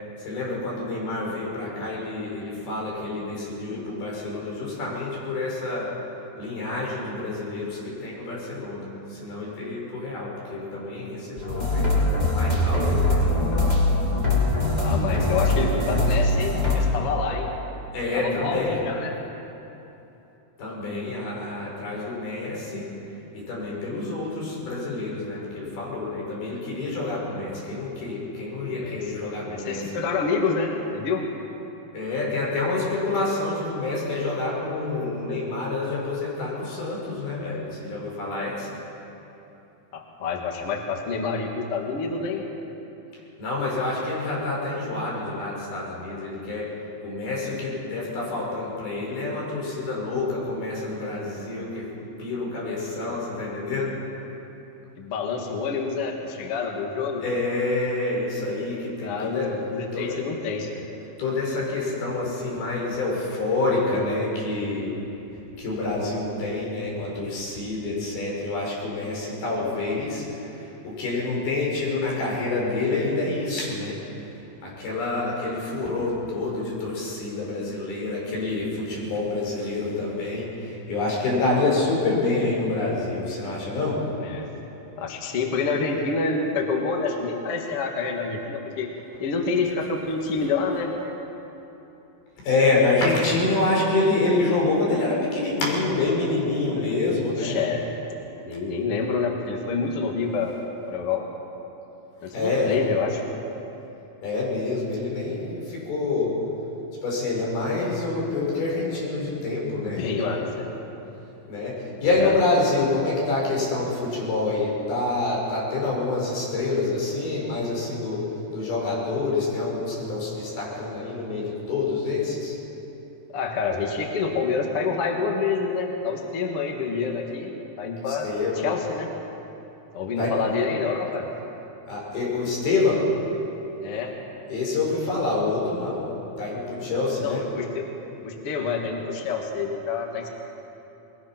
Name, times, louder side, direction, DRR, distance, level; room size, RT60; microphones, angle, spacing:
voice 1, 0.2-5.9 6.4-13.3 17.9-18.8 20.6-22.9 23.3-30.0 31.9-38.8 43.4-51.9 52.2-53.9 57.2-59.5 59.9-60.2 61.2-64.9 65.6-74.0 74.6-84.0 92.4-97.6 102.3-102.8 104.2-106.4 107.0-110.5 111.5-118.3 118.5-122.6 128.0-128.6 130.2-130.4 131.9-133.0 134.5-137.4, left 3 dB, 50° left, -3 dB, 6.9 m, -27 dB
sound 1, 11.4-16.8, left 1 dB, 10° left, 2.9 m, -22 dB
voice 2, 14.8-17.5 18.1-19.1 28.7-29.0 29.4-31.2 39.9-42.4 55.0-57.2 59.0-60.8 84.2-84.5 85.0-88.9 89.2-90.9 97.4-97.9 98.4-100.5 100.9-101.2 102.2-103.2 109.8-110.8 112.2-112.3 123.3-128.3 128.5-129.1 129.9-131.2 133.8-134.1 137.2-137.8 138.2-140.3, left 4 dB, 75° left, 2 dB, 1.3 m, -27 dB
21.5 x 20.5 x 5.9 m, 3.0 s
omnidirectional pair, 5.6 m